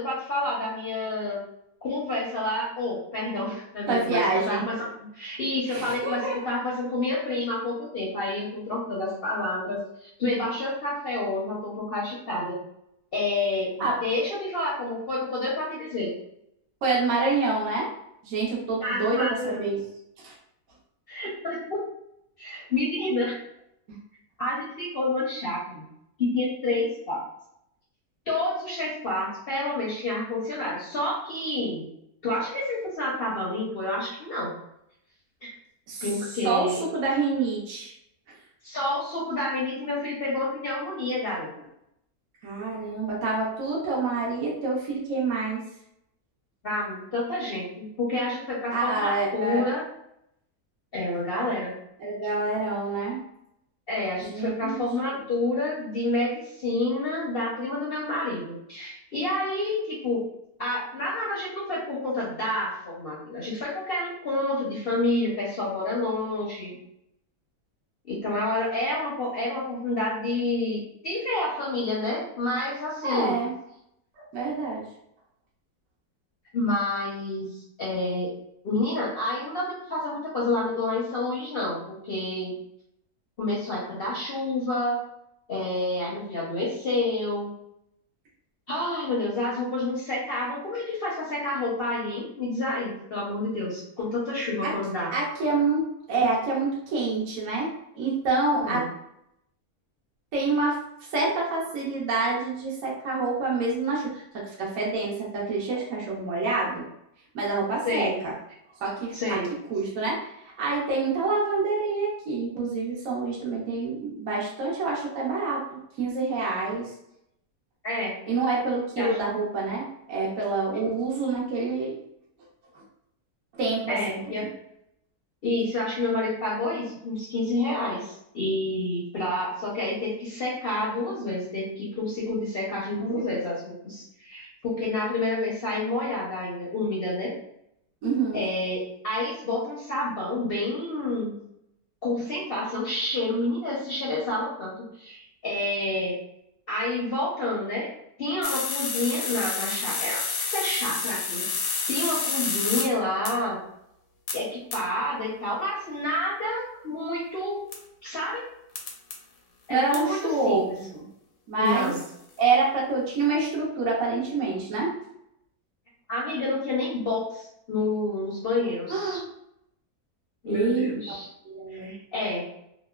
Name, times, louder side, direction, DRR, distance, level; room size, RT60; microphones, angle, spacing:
voice 1, 0.0-1.4 1.8-12.6 13.1-16.1 18.8-19.6 21.1-21.9 22.4-23.4 24.4-25.8 26.2-27.2 28.3-31.8 32.2-34.5 35.4-35.5 36.0-36.8 38.6-41.5 46.6-49.8 50.9-51.7 53.9-60.2 60.6-66.8 68.1-73.4 76.5-78.3 78.6-81.8 82.0-82.5 83.4-85.0 85.5-87.5 88.7-95.1 98.6-98.8 107.8-108.2 109.1-109.5 117.8-118.2 119.0-119.1 123.9-124.5 125.4-137.3 138.3-141.3 142.0-144.7 145.0-146.2 146.7-147.9 148.2-151.6 151.9-153.6 154.3-157.7 158.0-158.5 159.7-160.2 160.4-160.6 161.6-162.0 166.1-169.2 170.4-171.3 171.7-172.5, left 2 dB, 60° left, -6 dB, 0.6 m, -29 dB
voice 2, 3.9-4.7 5.7-6.4 13.8-14.0 16.8-17.9 18.2-19.8 20.2-20.3 23.9-24.0 35.9-36.1 36.4-37.9 38.3-38.4 42.4-45.6 48.7-49.6 52.0-53.2 54.3-54.8 73.0-73.5 74.2-74.8 94.6-94.7 95.1-95.8 96.1-98.8 100.3-106.9 107.3-108.3 108.8-109.4 109.7-115.6 116.0-116.9 118.3-121.9 122.7-122.8 123.5-124.5 133.0-133.2 138.0-138.4 159.7-161.1 161.5-161.9 162.4-164.9 168.9-169.2 170.5-171.2 171.4-171.9, right 3 dB, 65° right, -4 dB, 0.9 m, -27 dB
sound 1, 148.4-152.8 153.3-153.4 154.3-154.4 154.7-154.8 157.7-157.8 158.8-159.1 159.9-160.0 161.7-162.0, left 4 dB, 90° left, 1.1 m, -29 dB
2.8 x 2.1 x 2.2 m, 0.77 s
omnidirectional pair, 1.6 m